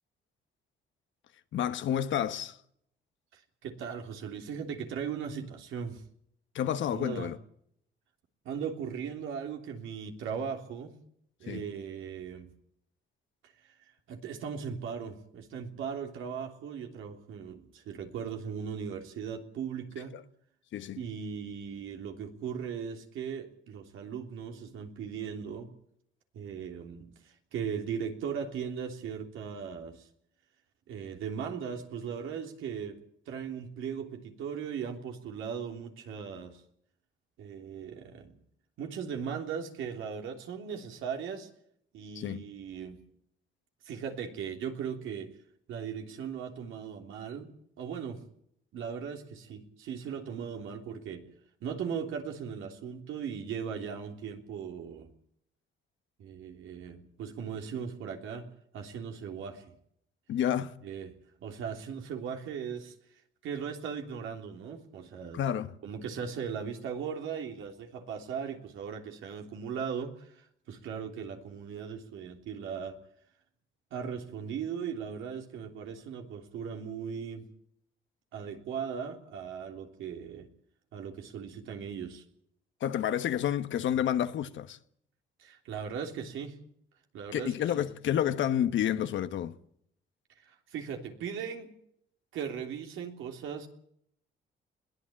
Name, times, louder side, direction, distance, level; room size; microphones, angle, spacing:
voice 1, 1.5-2.6 6.5-7.4 11.5-11.7 20.7-21.0 42.1-42.4 60.3-60.8 65.3-65.7 82.8-84.8 87.3-89.5, left 10 dB, 75° left, 1.3 m, -29 dB
voice 2, 3.3-6.0 6.9-7.3 8.4-10.9 11.4-12.5 13.4-20.2 21.0-25.7 26.3-30.1 30.9-33.0 33.3-36.6 37.4-38.4 38.8-41.5 41.9-43.0 43.8-45.4 45.7-48.2 48.7-51.3 51.6-55.1 56.2-58.5 58.7-59.7 60.8-61.1 61.4-65.4 65.8-73.0 73.9-77.5 78.3-80.5 80.9-82.2 85.4-86.6 87.1-87.9 90.4-91.7 92.3-93.7, right 7 dB, 85° right, 3.3 m, -38 dB
21.5 x 14.5 x 8.8 m
cardioid pair, 90°, 20 cm